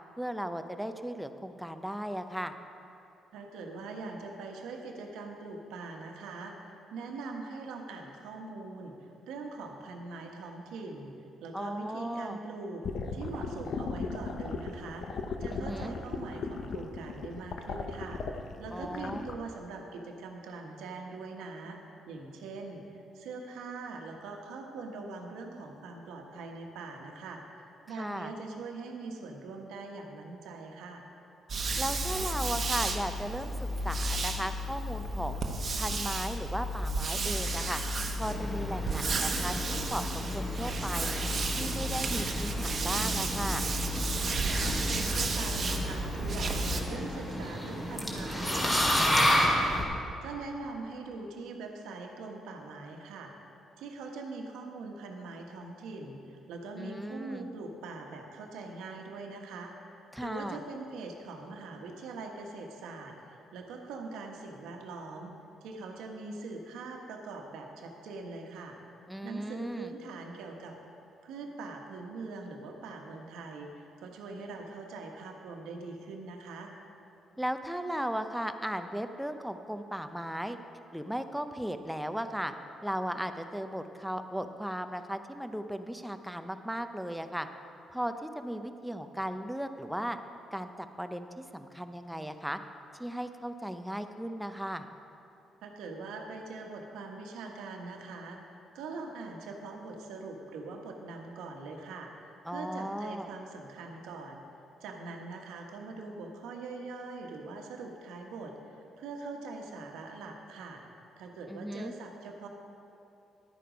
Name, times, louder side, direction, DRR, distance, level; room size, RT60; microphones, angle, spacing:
voice 1, 0.2-2.5 11.5-12.4 15.5-15.9 18.7-19.2 27.9-28.3 31.8-35.4 35.8-37.8 38.2-41.1 41.6-43.7 56.8-57.5 60.1-60.6 69.1-69.9 77.4-80.6 80.9-82.5 82.8-87.5 87.9-90.2 90.5-90.7 91.0-92.6 93.0-94.8 102.5-103.3 111.5-111.9, equal, 5° right, 8 dB, 0.6 m, -36 dB
voice 2, 3.3-11.1 11.4-12.8 13.1-15.1 15.4-18.2 18.6-21.8 22.1-22.8 23.1-31.1 44.4-53.3 53.8-59.7 60.2-65.3 65.6-68.8 69.2-70.7 71.2-76.7 95.6-98.4 98.7-102.1 102.5-104.4 104.8-108.5 109.0-110.8 111.2-112.5, right 3 dB, 90° right, 2 dB, 1.3 m, -42 dB
sound 1, 12.8-19.3, left 5 dB, 60° left, 0.8 m, -36 dB
sound 2, 31.5-46.8, right 2 dB, 50° right, 1.0 m, -32 dB
sound 3, 38.2-49.8, equal, 20° left, 2.1 m, -32 dB
11.5 x 9.0 x 5.1 m, 2.8 s
cardioid pair, 90°, 0 cm